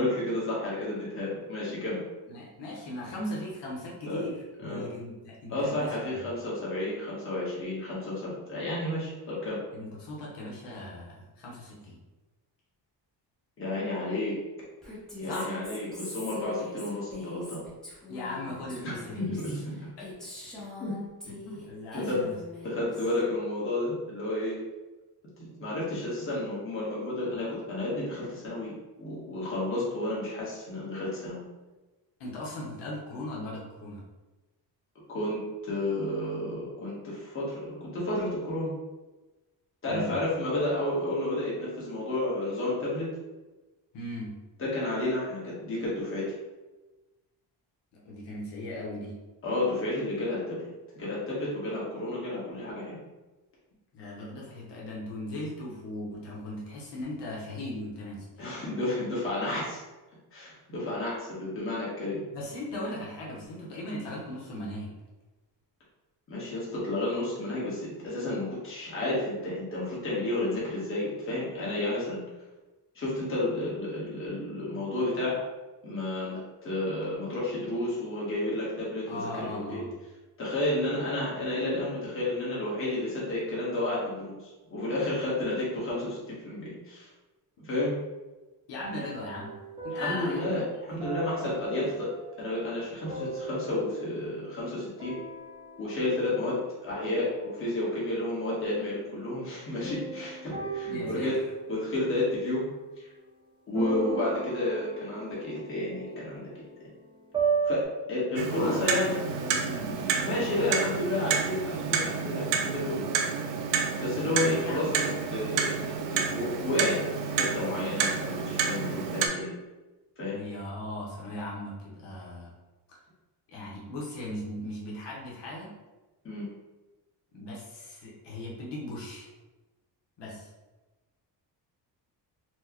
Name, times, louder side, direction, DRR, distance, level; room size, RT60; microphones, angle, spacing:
voice 1, 0.0-2.0 4.1-4.2 4.6-4.8 5.5-9.6 13.6-14.4 15.2-17.6 18.8-19.9 20.8-20.9 21.9-22.2 22.6-24.6 25.4-28.7 29.0-31.4 35.1-38.8 39.8-43.1 44.6-46.3 49.4-50.6 50.9-53.0 58.4-59.8 60.3-62.2 66.3-72.2 72.9-75.4 75.8-79.8 80.4-84.4 84.7-87.1 87.6-88.0 89.9-92.1 92.4-95.2 95.8-101.3 101.7-102.7 103.0-103.1 103.7-106.5 107.6-107.8 108.1-109.2 110.2-113.0 114.0-119.5 120.2-120.4 126.2-126.5, left 1 dB, 30° left, -7 dB, 1.1 m, -31 dB
voice 2, 2.3-6.2 9.7-12.0 15.2-15.6 18.1-19.6 20.0-20.1 20.6-20.7 21.4-22.4 32.2-34.0 39.9-40.2 43.9-44.4 48.0-49.2 53.9-58.3 62.3-64.9 79.1-79.9 88.7-89.6 89.8-90.6 91.6-92.0 100.9-101.3 108.5-110.5 114.5-114.8 120.3-122.5 122.9-123.0 123.5-125.7 127.3-129.3 130.2-130.5, left 1 dB, 75° left, -4 dB, 1.0 m, -38 dB
Female speech woman speaking, 14.8-21.7 21.9-23.2, left 2 dB, ahead, 0.7 m, -43 dB
sound 1, 88.8-94.3 95.0-96.6 96.8-98.1 99.7-102.8 103.7-107.8, right 4 dB, 15° right, 0.3 m, -36 dB
Clock, 108.4-119.3, right 6 dB, 85° right, 0.5 m, -30 dB
4.5 x 2.1 x 2.9 m, 1.1 s
wide cardioid pair, 175°, 42 cm